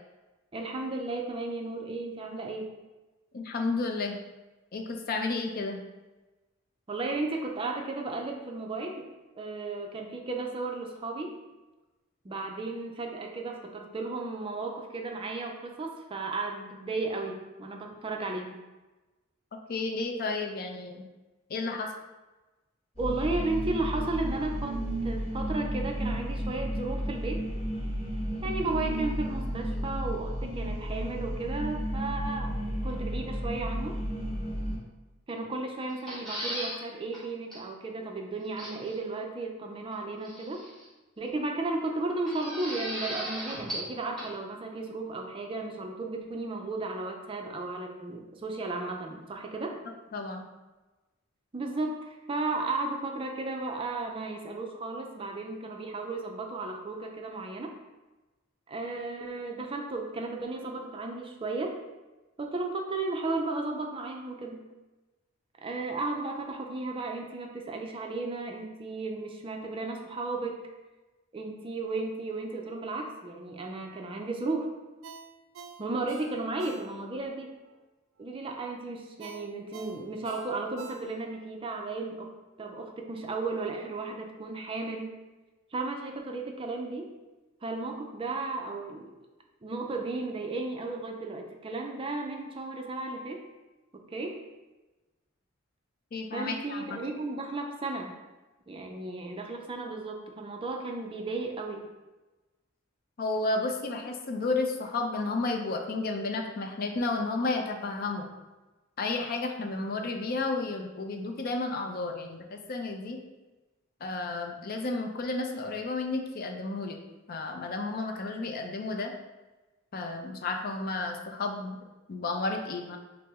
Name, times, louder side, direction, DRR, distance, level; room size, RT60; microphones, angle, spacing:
voice 1, 0.5-2.7 6.9-9.1 9.4-11.4 12.2-18.6 23.0-27.4 28.4-32.5 32.8-34.0 35.3-40.6 41.2-49.8 51.5-57.7 58.7-61.8 62.4-64.7 65.6-70.6 71.3-74.7 75.8-77.6 78.2-82.3 82.6-85.2 85.7-87.1 87.6-89.1 89.6-93.4 93.9-94.4 96.3-98.1 98.7-101.9, right 3 dB, 25° right, 2 dB, 0.4 m, -34 dB
voice 2, 3.3-4.2 4.7-5.8 19.7-21.0 21.5-21.9 50.1-50.5 96.1-97.0 103.2-108.3 109.0-113.2 114.0-117.0 117.3-119.1 119.9-121.8 122.1-123.0, left 3 dB, 45° left, 3 dB, 0.4 m, -32 dB
sound 1, 23.0-34.8, equal, 30° left, 1.2 m, -33 dB
sound 2, 35.9-36.8 37.1-37.2 37.5-37.6 38.6-39.0 40.2-40.8 42.3-43.9 44.2-44.3, equal, ahead, 1.1 m, -36 dB
Ringtone, 75.0-77.3 77.7-77.8 79.2-81.5 81.8-81.9, right 4 dB, 90° right, 0.4 m, -46 dB
5.6 x 2.0 x 3.5 m, 1.1 s
head